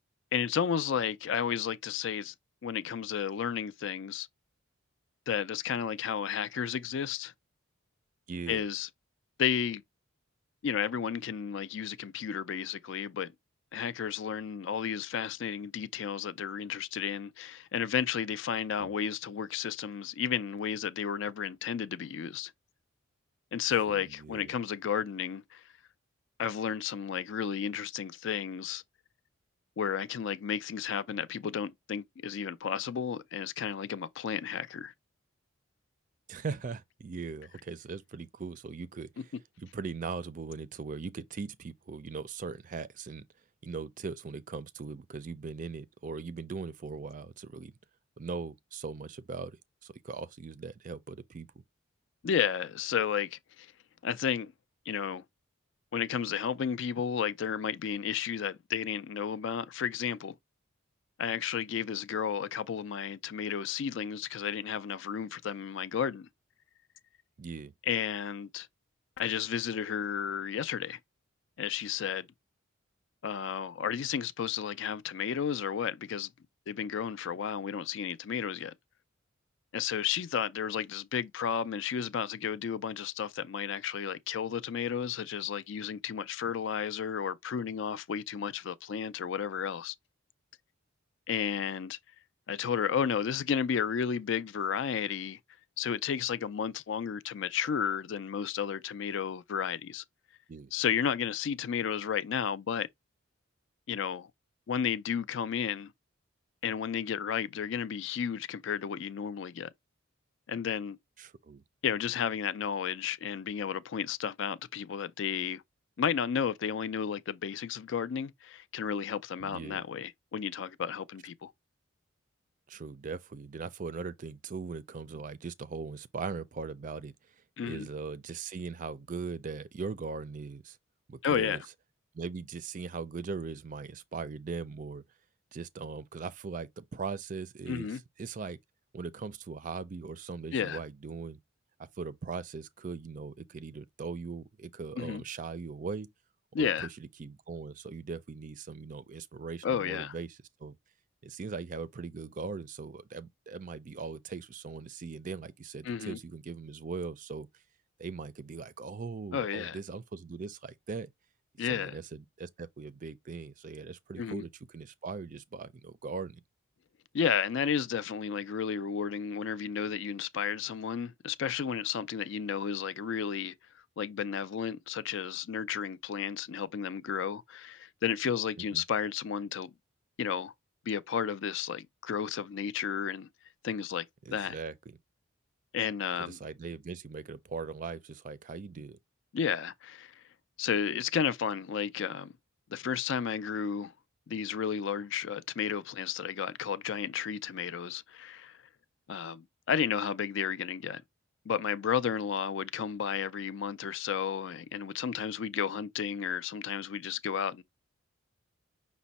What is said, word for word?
And it's almost like I always like to say is when it comes to learning things that that's kind of like how hackers exist Yeah. is they you know everyone can like use a computer basically, but hackers learn all these fascinating details that they're interested in, and eventually they find out ways to work systems even in ways that they were never intended to be used. And so like when it Yeah. comes to gardening, I've learned some like really interesting things where I can like make things happen that people don't think is even possible, and it's kind of like I'm a plant hacker. Yeah, okay, so that's pretty cool. So you could you're pretty knowledgeable in it to where you could teach people, you know, certain hacks and, you know, tips when it comes to it because you've been in it or you've been doing it for a while to really know so much about it. So you could also use that to help other people. Yeah, so like I think, you know, when it comes to helping people, like there might be an issue that they didn't know about. For example, I actually gave this girl a couple of my tomato seedlings because I didn't have enough room for them in my garden. Yeah. And I just visited her yesterday, and she said, uh, "Are these things supposed to like have tomatoes or what? Because they've been growing for a while and we don't see any tomatoes yet." And so she thought there was like this big problem, and she was about to go do a bunch of stuff that might actually like kill the tomatoes, such as like using too much fertilizer or pruning off way too much of the plant or whatever else. And I told her, "Oh no, this is going to be a really big variety, so it takes like a month longer to mature than most other tomato varieties. Yeah. So you're not going to see tomatoes right now, but you know, when they do come in and when they get ripe, they're going to be huge compared to what you normally get." And then True. you know, just having that knowledge and being able to point stuff out to people that they might not know if they only know like the basics of gardening can really help them out in Yeah. that way when you talk about helping people. True, definitely. Then I feel another thing too when it comes to like just the whole inspiring part about it Mhm. is uh just seeing how good that your garden is Oh yeah. because maybe just seeing how good your is might inspire them more. Just um because I feel like the process Mhm. is it's like when it comes to a hobby or something that you Yeah. like doing, I feel the process could, you know, it could either throw you, it could Mhm. um shy you away or Yeah. push you to keep going. So you definitely need some, you know, inspiration or Oh yeah. motivation. So it seems like you have a pretty good garden, so uh, that that might be all it takes for someone to see, and then, like you said, the Mhm. tips you can give them as well, so they might could be like, "Oh, Oh oh, yeah. this I'm supposed to do this like that." So, yeah, Yeah. that's a that's definitely a big thing. So, yeah, that's pretty cool Mhm. that you can inspire just by, you know, gardening. Yeah, and that is definitely like really rewarding whenever you know that you inspired someone, especially when it's something that you know is like really like benevolent, such as nurturing plants and helping them grow. Then it feels like you Mhm. inspired someone to, you know, be a part of this like growth of nature and things like that. Exactly. And 'Cause it's um like they eventually make it a part of life just like how you did. yeah, so it's kind of fun. Like um the first time I grew these really large uh, tomato plants that I got called giant tree tomatoes, um, I didn't know how big they were going to get. But my brother-in-law would come by every month or so, and and would sometimes we'd go hunting, or sometimes we'd just go out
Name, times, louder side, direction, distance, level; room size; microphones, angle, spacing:
voice 1, 0.3-2.3 2.6-4.3 5.3-7.3 8.5-8.9 9.4-9.8 10.6-13.3 13.7-22.5 23.5-25.6 26.4-28.8 29.8-34.9 52.2-53.7 54.0-54.5 54.9-55.2 55.9-60.3 61.2-66.3 67.9-68.7 69.2-71.0 71.6-72.3 73.2-76.3 76.7-78.7 79.7-89.9 91.3-92.0 92.5-95.4 95.8-100.0 100.7-102.9 103.9-104.3 104.7-105.9 106.6-109.7 110.5-111.0 111.8-115.6 116.0-121.5 127.6-127.9 131.2-131.6 137.7-138.0 140.5-140.8 145.0-145.2 146.5-146.9 149.6-150.1 155.8-156.2 159.3-159.8 161.6-161.9 164.2-164.4 167.1-173.5 174.0-179.7 180.2-180.5 180.9-183.3 183.6-184.0 184.3-184.6 185.7-186.4 189.3-190.1 190.6-192.3 192.7-193.9 194.3-198.6 199.1-201.0 201.5-207.6, left 7 dB, 60° left, 0.4 m, -32 dB
voice 2, 8.3-8.6 18.8-18.9 23.9-24.5 36.3-39.3 39.6-43.2 43.6-47.7 48.2-51.5 67.4-67.7 100.5-100.7 111.2-111.6 119.4-119.8 122.7-127.1 127.7-130.8 131.1-131.6 132.1-135.0 135.5-138.6 138.9-141.4 141.8-146.1 146.6-150.7 151.2-157.5 158.0-161.1 161.6-166.4 178.7-178.8 184.3-185.0 186.2-189.0, right 4 dB, 40° right, 0.4 m, -40 dB
6.0 x 2.1 x 4.0 m
head